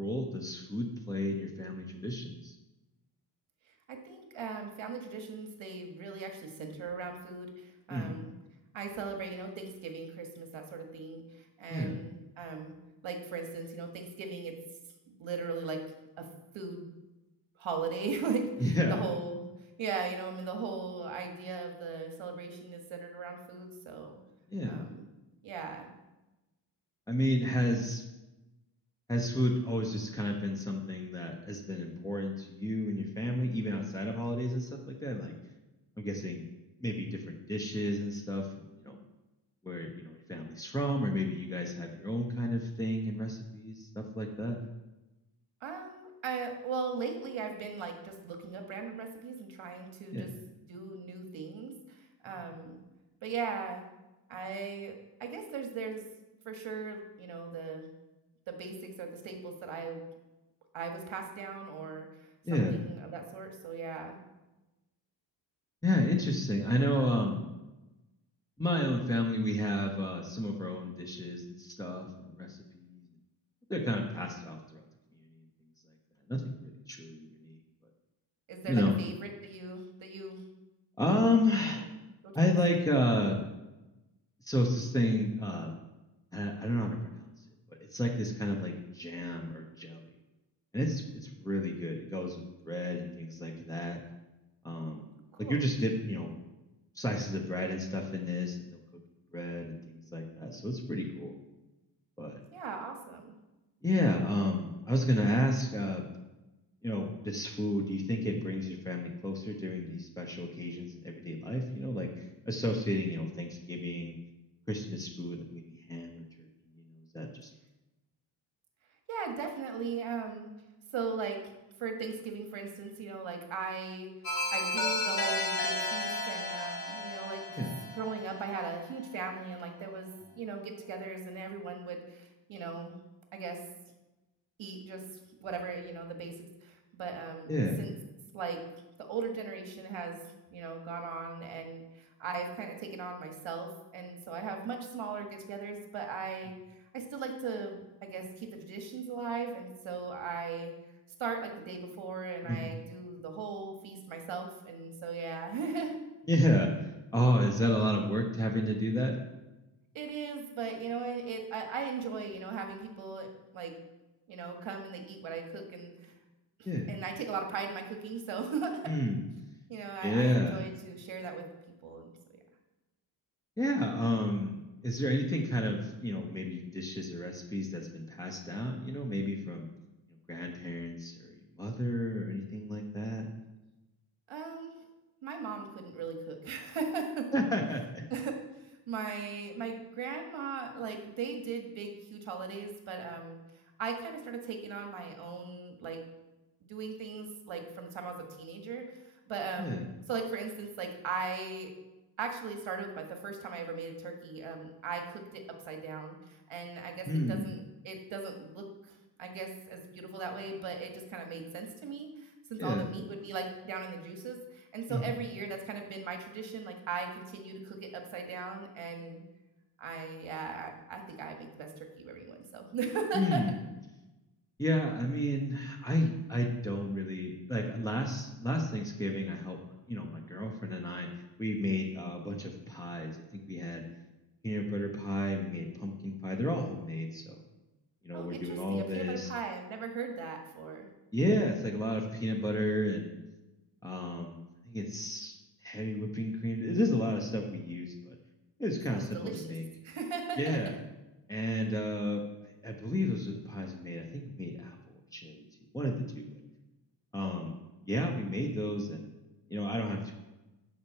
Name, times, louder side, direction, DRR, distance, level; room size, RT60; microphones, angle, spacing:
voice 1, 0.0-2.5 7.9-8.2 11.7-12.0 18.6-19.0 24.5-24.9 27.1-28.0 29.1-35.3 36.0-36.5 36.8-39.0 39.6-44.6 50.1-50.3 52.3-52.4 62.4-62.8 65.8-67.5 68.6-73.0 73.7-74.8 76.3-77.6 78.7-79.0 81.0-81.9 82.3-83.4 84.4-85.7 86.3-87.3 87.9-90.0 90.7-94.0 94.6-95.1 95.4-96.3 97.0-98.8 99.3-101.3 102.2-102.4 103.8-106.1 106.8-114.1 114.7-116.5 116.8-117.5 127.5-127.7 137.5-137.8 152.4-152.7 156.3-156.7 157.1-159.2 166.7-166.9 168.9-169.2 170.0-170.6 173.6-179.7 180.3-183.2 187.3-188.0 199.6-199.9 207.1-207.5 212.6-213.0 214.9-215.1 223.1-223.6 224.6-229.6 229.9-231.1 231.4-233.2 233.5-233.9 234.4-237.4 238.0-239.3 241.1-243.1 243.8-245.3 245.6-248.1 248.6-249.6 250.4-250.7 251.3-252.2 252.6-255.5 255.7-256.3 257.1-257.6 257.9-259.0 259.5-260.1, left 1 dB, 10° left, 2 dB, 1.1 m, -32 dB
voice 2, 3.9-8.4 8.7-12.8 13.0-14.6 15.2-15.8 16.2-16.3 16.5-16.9 17.6-19.5 19.8-24.2 24.6-25.1 25.4-25.9 45.6-50.3 50.7-52.8 53.2-53.8 54.3-56.1 56.4-57.9 58.5-60.0 60.7-62.1 62.5-64.2 78.5-80.4 82.2-82.5 95.4-95.5 102.5-103.3 119.1-120.5 120.9-121.4 121.8-124.1 124.5-133.0 133.3-133.6 134.6-135.0 135.4-137.9 138.3-138.6 139.1-140.2 140.5-146.6 146.9-150.7 151.2-156.0 159.9-163.3 163.5-163.7 164.3-166.1 166.6-168.9 169.7-171.5 171.8-172.1 184.3-184.8 185.2-187.3 188.1-188.4 188.6-193.4 193.8-196.0 196.7-199.8 200.1-201.7 202.2-219.2 219.8-223.4 238.1-240.9 248.9-249.6 249.8-250.6, right 5 dB, 85° right, 4 dB, 1.7 m, -38 dB
sound 1, 124.2-129.0, left 2 dB, 35° left, 2.1 m, -33 dB
10.5 x 5.3 x 6.9 m, 1.0 s
wide cardioid pair, 180°, 45 cm